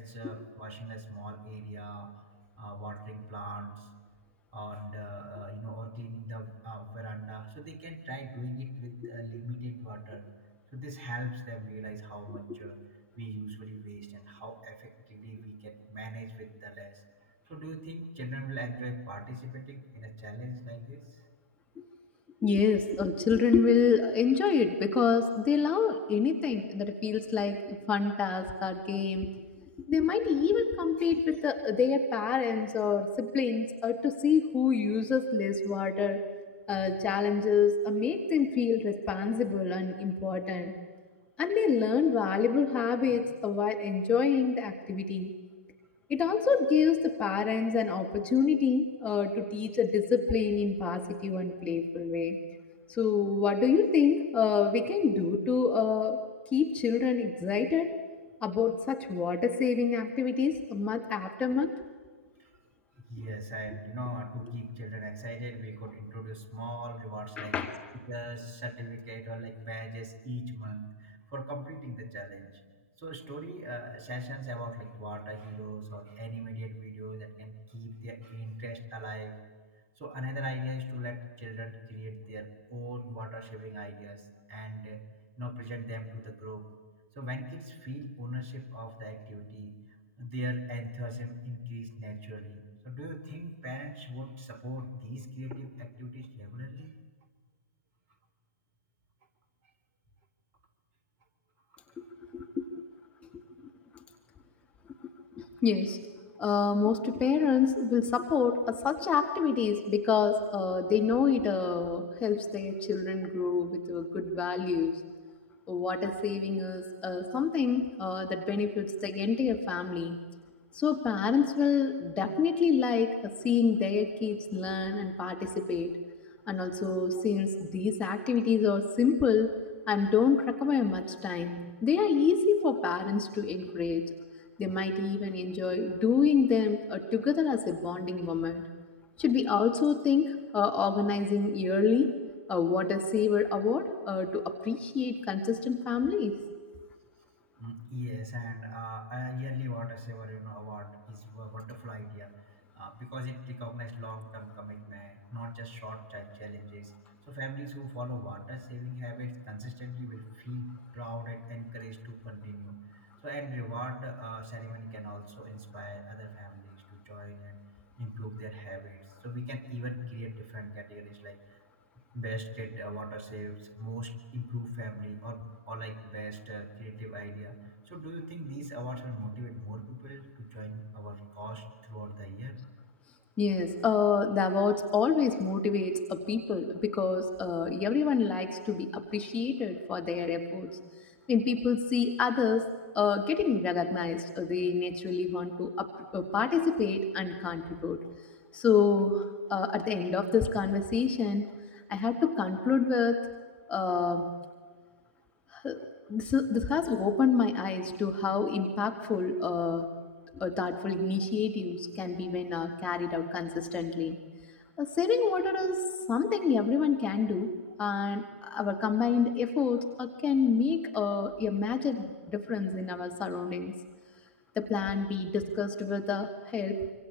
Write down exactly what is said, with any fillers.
It's uh, washing a small area, uh, watering plants, and uh, uh, you know, or cleaning the uh, veranda. So they can try doing it with uh, limited water. So this helps them realize how much uh, we usually waste and how effectively we can manage with the less. So do you think children will enjoy participating in a challenge like this? Yes, uh, children will enjoy it because they love anything that feels like a fun task or game. They might even compete with the, their parents or siblings uh, to see who uses less water. Uh, challenges uh, make them feel responsible and important, and they learn valuable habits uh, while enjoying the activity. It also gives the parents an opportunity uh, to teach a discipline in positive and playful way. So, what do you think uh, we can do to uh, keep children excited about such water saving activities month after month? Yes, and you know, to keep children excited, we could introduce small rewards like stickers, certificate, or like badges each month for completing the challenge. So, story uh, sessions about like water heroes or animated videos that can keep their interest alive. So, another idea is to let children create their own water saving ideas and uh, you know present them to the group. So, when kids feel ownership of the activity, their enthusiasm increase naturally. So, do you think parents would support these creative activities regularly? Yes, uh, most parents will support uh, such activities because uh, they know it uh, helps their children grow with uh, good values. Water saving is uh, something uh, that benefits the entire family. So, parents will definitely like uh, seeing their kids learn and participate. And also, since these activities are simple and don't require much time, they are easy for parents to encourage. They might even enjoy doing them uh, together as a bonding moment. Should we also think uh, organizing yearly a water saver award uh, to appreciate consistent families? Mm, yes, and uh, a yearly water saver, you know, award is a wonderful idea uh, because it recognizes long-term commitment, not just short-term challenges. So families who follow water-saving habits consistently will feel proud and encouraged to continue. So, and reward uh, ceremony can also inspire other families to join and improve their habits. So we can even create different categories like best kid uh, water saves, most improved family, or or like best uh, creative idea. So do you think these awards will motivate more people to join our cause throughout the year? Yes, uh, the awards always motivates a people because uh, everyone likes to be appreciated for their efforts. When people see others uh, getting recognized, uh, they naturally want to up- uh, participate and contribute. So, uh, at the end of this conversation, I have to conclude with uh, this, is- this has opened my eyes to how impactful uh, uh, thoughtful initiatives can be when uh, carried out consistently. Uh, saving water is something everyone can do, and our combined efforts uh, can make uh, a major difference in our surroundings. The plan we discussed will uh, help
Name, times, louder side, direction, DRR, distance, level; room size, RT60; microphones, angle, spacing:
voice 1, 0.0-2.1 2.6-3.9 4.5-10.3 10.7-12.9 13.2-17.0 17.5-21.3 62.4-62.5 63.1-67.6 68.1-72.6 73.0-79.4 80.0-85.0 85.4-86.7 87.2-89.8 90.2-96.9 147.6-152.3 152.7-156.9 157.3-167.6 168.0-171.6 172.0-182.6 194.9-195.0, equal, 30° right, 6 dB, 3.8 m, -40 dB
voice 2, 22.4-29.3 29.9-36.3 36.7-40.7 41.4-45.3 46.1-52.4 52.9-56.2 56.5-57.9 58.4-61.7 67.4-67.7 102.3-102.6 105.3-106.0 106.4-115.0 115.7-120.2 120.7-125.9 126.5-129.5 129.9-134.1 134.6-138.7 139.2-142.2 142.5-146.4 183.4-190.8 191.3-192.7 192.9-198.0 198.5-201.5 201.9-203.3 203.7-204.3 205.5-205.8 206.1-209.9 210.3-214.2 214.8-223.7 224.6-226.9, left 5 dB, 15° left, 3 dB, 2.1 m, -28 dB
26.0 x 25.5 x 8.6 m, 1.5 s
figure-of-eight pair, 110°, 8 cm